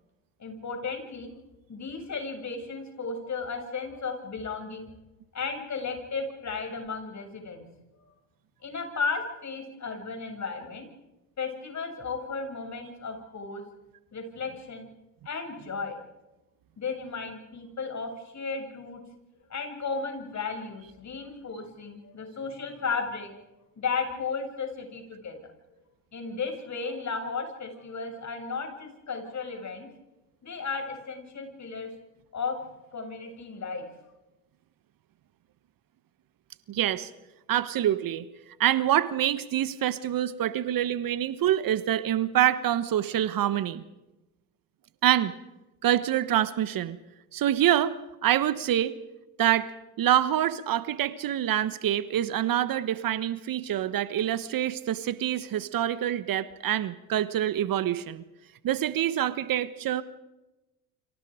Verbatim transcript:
Importantly, these celebrations foster a sense of belonging and collective pride among residents. In a fast paced urban environment, festivals offer moments of pause, reflection, and joy. They remind people of shared roots and common values, reinforcing the social fabric that holds the city together. In this way, Lahore's festivals are not just cultural events, they are essential pillars of community life. Yes, absolutely. And what makes these festivals particularly meaningful is their impact on social harmony and cultural transmission. So, here I would say that Lahore's architectural landscape is another defining feature that illustrates the city's historical depth and cultural evolution. The city's architecture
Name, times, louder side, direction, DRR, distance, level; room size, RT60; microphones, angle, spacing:
voice 1, 0.4-1.3 1.7-4.9 5.3-7.6 8.6-10.8 11.4-13.6 14.1-14.9 15.2-16.0 16.8-19.0 19.5-23.5 23.8-25.4 26.1-29.9 30.4-31.9 32.3-32.6 32.9-34.0, left 4 dB, 40° left, 5 dB, 7.7 m, -34 dB
voice 2, 36.7-37.1 37.5-38.2 38.6-43.8 45.0-45.3 45.8-47.0 47.3-48.0 48.2-48.9 49.4-49.7 50.0-58.2 58.6-60.0, right 11 dB, 50° right, 14 dB, 1.4 m, -26 dB
29.5 x 26.0 x 5.2 m, 1.0 s
hypercardioid pair, 65°, 44 cm